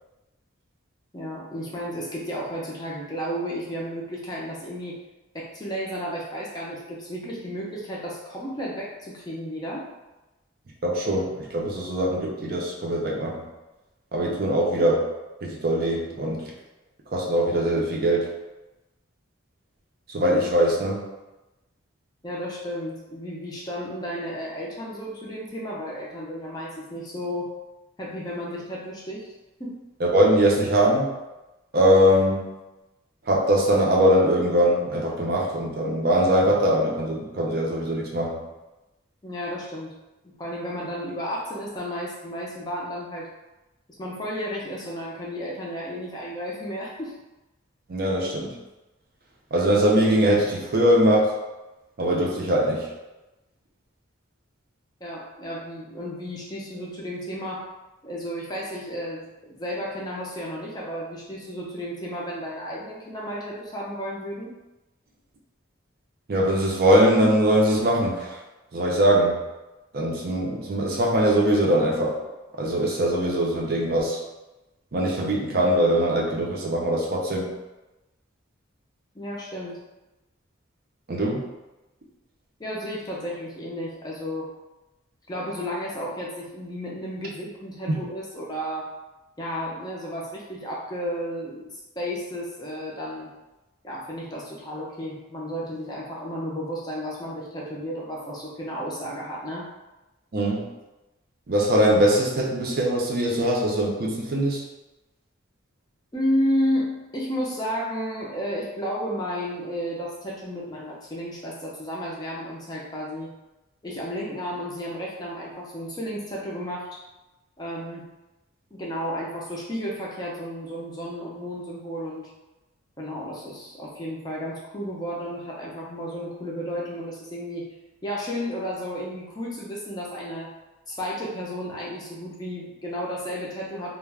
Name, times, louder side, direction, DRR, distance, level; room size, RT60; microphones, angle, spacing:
voice 1, 1.1-5.0 5.3-9.9 22.2-27.5 28.0-29.3 29.6-29.8 39.2-39.9 40.2-43.3 44.0-47.1 55.0-57.7 58.0-64.5 79.1-79.8 82.6-84.5 85.3-88.9 89.4-93.3 93.8-99.7 106.1-113.3 113.8-117.0 117.6-118.1 118.7-122.3 123.0-127.7 128.0-130.5 130.9-133.9, equal, 20° left, -4 dB, 0.4 m, -32 dB
voice 2, 10.8-13.4 14.1-15.1 15.4-16.5 17.1-18.3 20.1-21.0 30.0-31.1 31.7-32.4 33.2-38.4 47.9-48.5 49.5-51.3 52.0-52.9 66.3-68.4 68.7-69.4 69.9-72.2 72.6-74.2 74.9-77.5 81.1-81.4 87.9-88.0 100.3-100.6 101.5-104.6, equal, 45° right, -2 dB, 0.5 m, -22 dB
2.3 x 2.1 x 3.3 m, 1.0 s
head